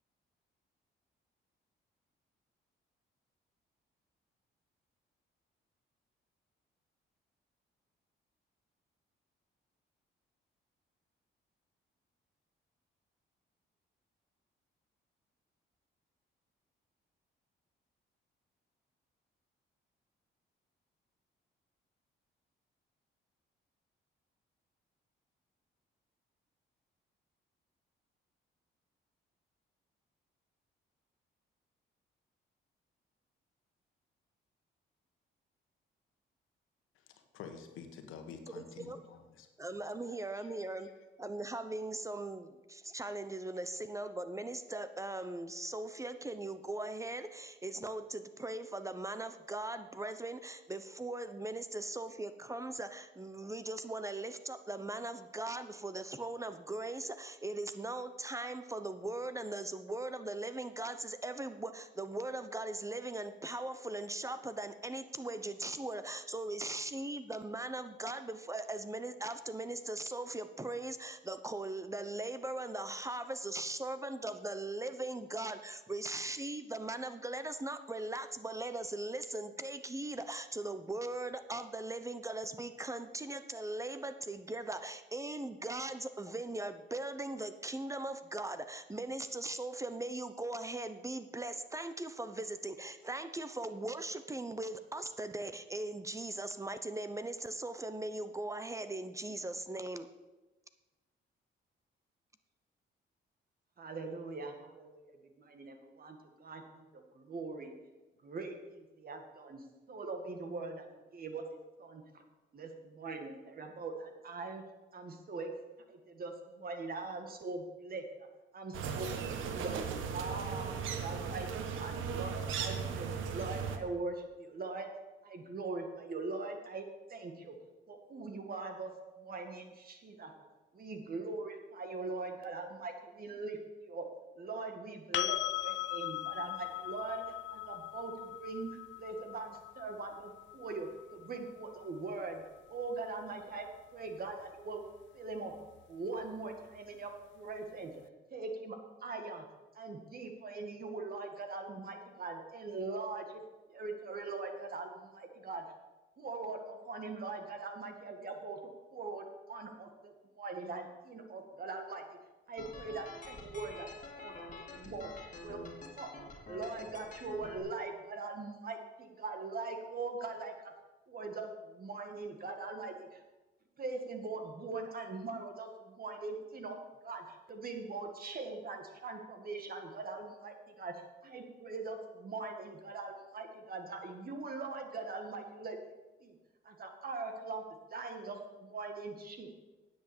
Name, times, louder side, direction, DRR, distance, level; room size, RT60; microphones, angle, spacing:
voice 1, 37.3-39.5 39.9-41.0, left 6 dB, 90° left, 6 dB, 1.4 m, -50 dB
voice 2, 38.5-39.0 39.6-40.9 41.2-100.1, right 2 dB, 15° right, 11 dB, 0.7 m, -39 dB
voice 3, 103.8-107.7 108.2-110.9 111.1-111.4 111.8-112.0 112.5-114.6 114.9-115.5 115.9-118.3 118.5-119.1 119.4-119.8 120.1-124.9 125.2-127.6 127.9-128.9 129.2-130.3 130.7-134.1 134.4-142.4 142.7-144.8 145.1-145.5 145.9-147.9 148.3-149.5 149.8-153.4 153.7-155.6 156.2-158.6 158.9-162.0 162.5-163.9 164.1-164.5 164.7-165.1 165.4-165.6 166.0-170.7 171.1-173.2 173.8-176.8 177.0-185.8 186.2-186.3 186.6-187.6 187.9-189.5, right 3 dB, 50° right, 5 dB, 1.9 m, -42 dB
sound 1, 118.7-123.8, right 6 dB, 80° right, 1.2 m, -37 dB
sound 2, 135.1-143.0 145.8-145.9, left 16 dB, 70° left, 0.5 m, -40 dB
sound 3, 162.6-167.6, left 3 dB, 40° left, 2.1 m, -48 dB
9.6 x 8.1 x 7.1 m, 1.2 s
cardioid pair, 90°, 20 cm